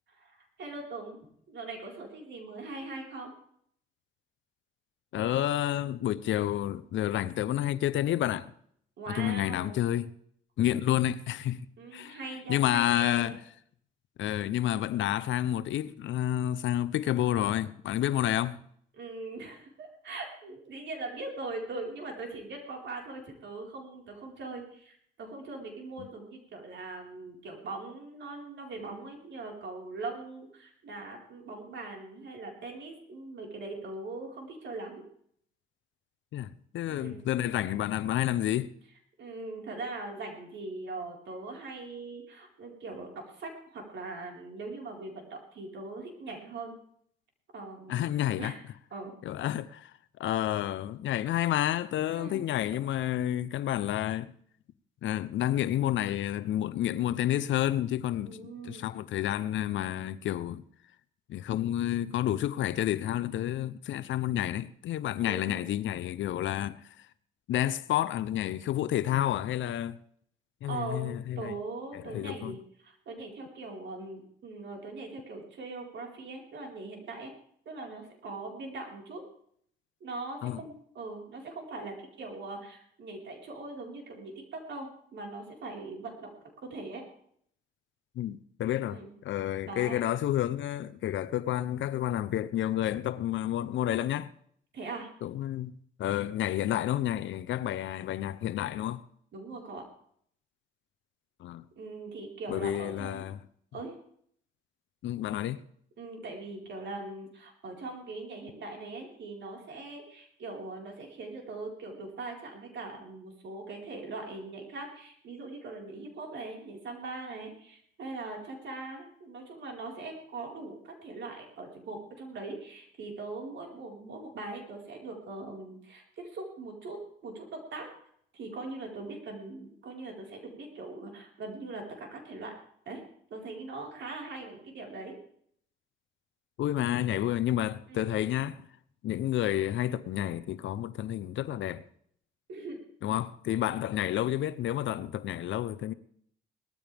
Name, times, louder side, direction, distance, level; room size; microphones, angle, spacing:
voice 1, 0.1-1.2 1.5-3.3 9.0-9.8 11.8-13.3 19.0-35.0 36.9-37.2 39.2-46.8 47.5-48.1 48.4-48.6 48.9-49.1 52.1-52.4 58.2-58.8 65.2-65.7 70.6-77.3 77.6-79.2 80.0-87.0 88.9-89.1 89.7-90.0 94.7-95.1 99.3-99.9 101.8-103.3 103.7-103.9 106.0-127.9 128.3-132.6 132.9-133.0 133.3-135.2 137.9-138.1 142.5-142.8, right 3 dB, 65° right, 4.6 m, -41 dB
voice 2, 5.1-8.5 9.1-10.1 10.6-11.6 11.9-12.2 12.5-13.4 14.2-18.6 26.0-26.1 36.3-38.7 47.9-48.5 49.2-49.9 50.2-54.3 55.0-58.4 58.6-60.6 61.3-67.1 67.5-70.0 70.6-71.6 71.9-72.6 80.4-80.6 88.2-94.3 95.2-95.7 96.0-99.0 101.4-101.6 102.5-103.4 105.0-105.6 136.6-138.7 139.0-141.8 143.0-145.9, left 12 dB, 75° left, 0.7 m, -30 dB
19.0 x 14.0 x 3.5 m
cardioid pair, 90°, 20 cm